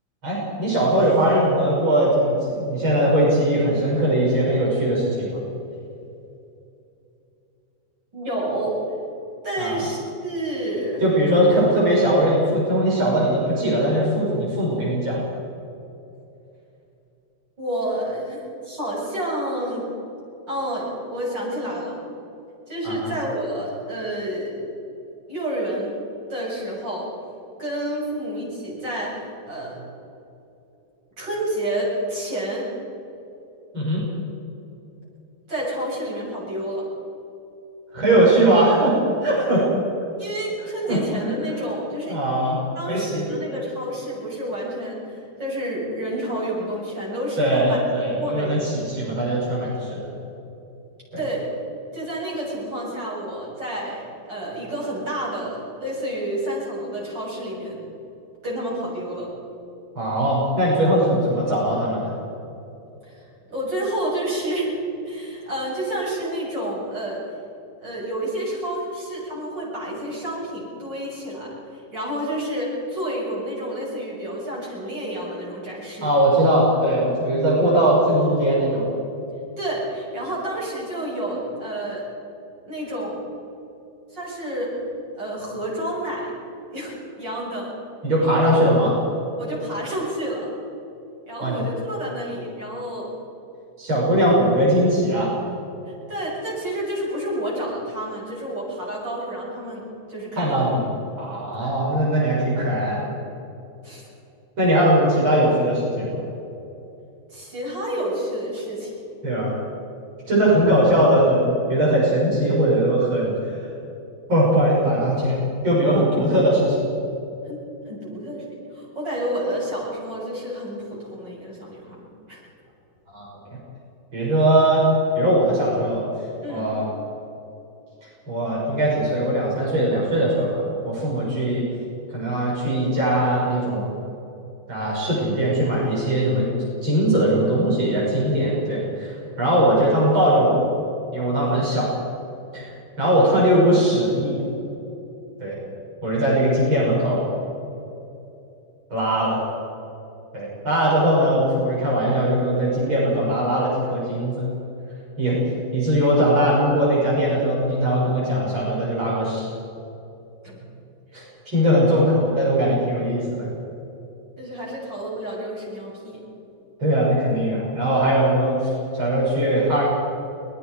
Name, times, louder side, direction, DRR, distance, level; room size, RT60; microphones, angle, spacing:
voice 1, 0.2-5.4 9.6-9.8 11.0-15.2 22.8-23.1 33.7-34.0 37.9-39.7 40.9-41.3 42.1-42.6 42.9-43.3 47.4-50.0 51.1-51.2 60.0-62.1 76.0-78.9 88.0-89.0 91.4-91.6 93.8-95.3 100.4-100.9 101.2-103.2 104.6-106.1 109.2-109.6 110.3-113.3 114.3-115.4 115.6-116.8 123.1-123.3 124.1-124.9 125.1-126.0 126.5-126.9 128.3-131.7 132.1-133.9 134.7-136.5 136.8-140.7 141.1-141.9 142.5-142.7 143.0-144.4 145.4-145.6 146.0-147.2 148.9-149.4 150.3-154.5 155.2-155.4 155.7-159.5 161.1-163.5 166.8-169.8, right 1 dB, 85° right, -6 dB, 7.5 m, -20 dB
voice 2, 8.1-8.8 9.4-11.0 17.6-19.9 20.5-22.0 22.7-24.6 25.3-26.0 26.3-27.1 27.6-29.1 29.4-29.8 31.2-32.7 35.5-36.8 40.2-42.2 42.8-47.8 48.2-48.7 51.2-51.5 51.9-57.8 58.4-59.3 63.0-63.2 63.5-64.7 65.0-67.2 67.8-76.1 79.6-82.0 82.6-83.2 84.1-84.8 85.2-86.3 86.7-87.7 89.4-90.5 91.3-93.1 96.1-100.7 101.6-101.8 103.8-104.1 107.3-108.9 115.9-116.0 117.4-118.4 118.7-122.0 122.3-122.4 126.4-126.7 160.4-160.6 164.4-166.2, right 1 dB, 60° right, -6 dB, 8.3 m, -29 dB
29.5 x 22.0 x 4.9 m, 2.8 s
omnidirectional pair, 2.1 m